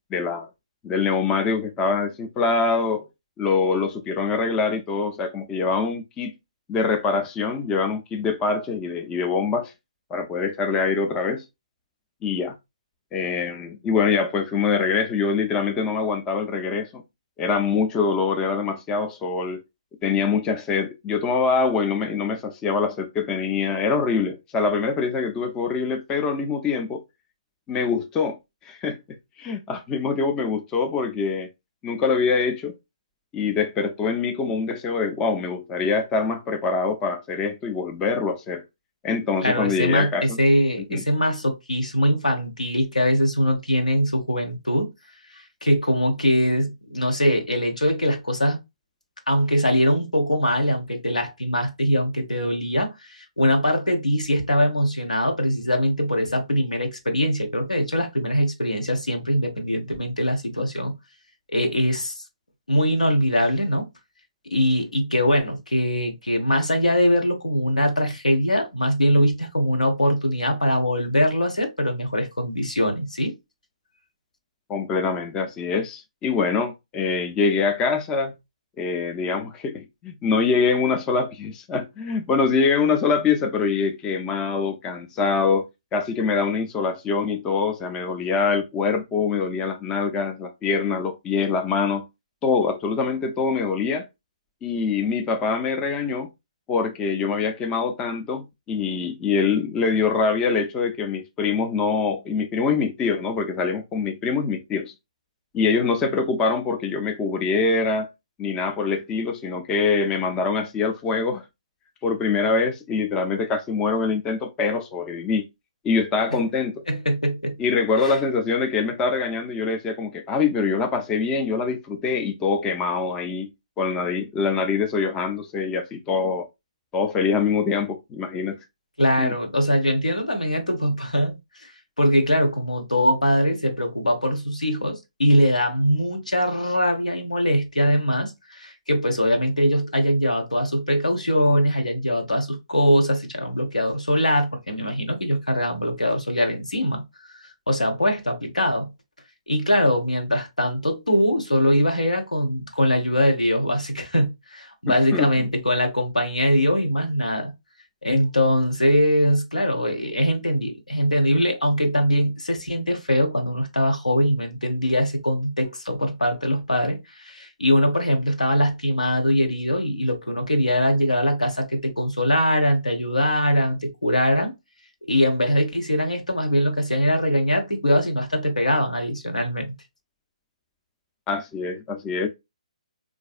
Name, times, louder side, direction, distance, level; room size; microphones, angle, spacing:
voice 1, 0.1-0.5 0.8-3.1 3.4-6.3 6.7-9.7 10.1-11.4 12.2-12.5 13.1-17.0 17.4-19.6 20.0-27.0 27.7-28.4 28.6-31.5 31.8-32.7 33.3-38.6 39.0-40.4 40.9-41.0 74.7-78.3 78.8-92.0 92.4-94.1 94.6-96.3 96.7-104.9 105.5-108.1 108.4-111.4 112.0-115.5 115.8-116.8 117.6-123.5 123.8-126.5 126.9-128.6 129.2-129.4 154.9-155.3 181.3-182.3, left 5 dB, 15° left, 0.4 m, -24 dB
voice 2, 39.4-44.9 45.3-48.6 49.3-60.9 61.5-62.1 62.7-63.9 64.5-73.4 116.9-117.5 118.0-118.1 129.0-131.3 131.6-131.7 132.0-147.0 147.4-148.9 149.5-157.5 158.0-174.5 175.1-179.7, equal, 90° left, 0.8 m, -22 dB
3.9 x 2.5 x 2.4 m
figure-of-eight pair, 140°, 4 cm